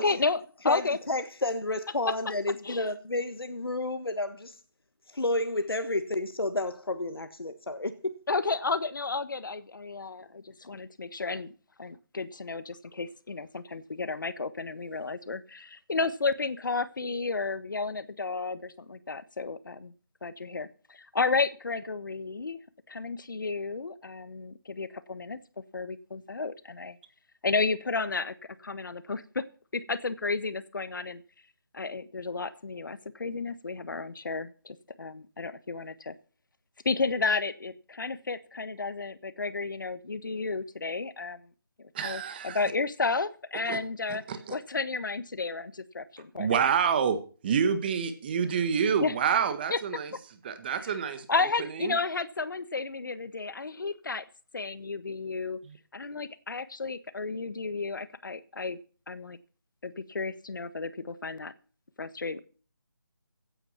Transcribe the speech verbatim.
Okay, no, trying okay. to text and respond, and it's been an amazing room, and I'm just flowing with everything. So that was probably an accident. Sorry. Okay, all good. No, all good. I I, uh, I just wanted to make sure, and, and good to know just in case, you know, sometimes we get our mic open and we realize we're, you know, slurping coffee or yelling at the dog or something like that. So I'm glad you're here. All right, Gregory, coming to you. Um, give you a couple minutes before we close out, and I. I know you put on that a, a comment on the post, but we've had some craziness going on, and uh, there's a lots in the U S of craziness. We have our own share. Just um, I don't know if you wanted to speak into that. It it kind of fits, kind of doesn't. But Gregory, you know, you do you today. Um, tell us about yourself and uh, what's on your mind today around disruption. Wow, you be you do you. Wow, that's a nice that, that's a nice I opening. Had, you know, I had someone say to me the other day, I hate that saying you be you, and I'm like, I actually, or you do you. I I I I'm like, I'd be curious to know if other people find that frustrating.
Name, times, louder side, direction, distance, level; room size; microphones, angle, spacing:
voice 1, 0.0-1.0 2.6-2.9 8.3-11.5 11.8-19.9 20.2-22.6 22.9-25.4 25.7-27.0 27.4-29.5 29.7-31.2 31.7-36.1 36.8-41.4 42.0-44.2 44.5-46.6 49.0-49.1 49.7-49.8 51.3-54.3 54.5-55.6 55.9-58.8 59.1-59.4 59.8-61.5 62.0-62.4, left 4 dB, 55° left, 1.3 m, -32 dB
voice 2, 0.6-4.6 5.1-7.9, left 2 dB, 80° left, 1.3 m, -31 dB
voice 3, 41.9-42.6 43.7-43.8 44.1-44.6 46.4-47.2 47.4-50.1 50.4-51.5 51.7-51.9 55.6-55.8, right 7 dB, 25° right, 1.6 m, -28 dB
16.0 x 8.7 x 5.9 m
figure-of-eight pair, 155°, 12 cm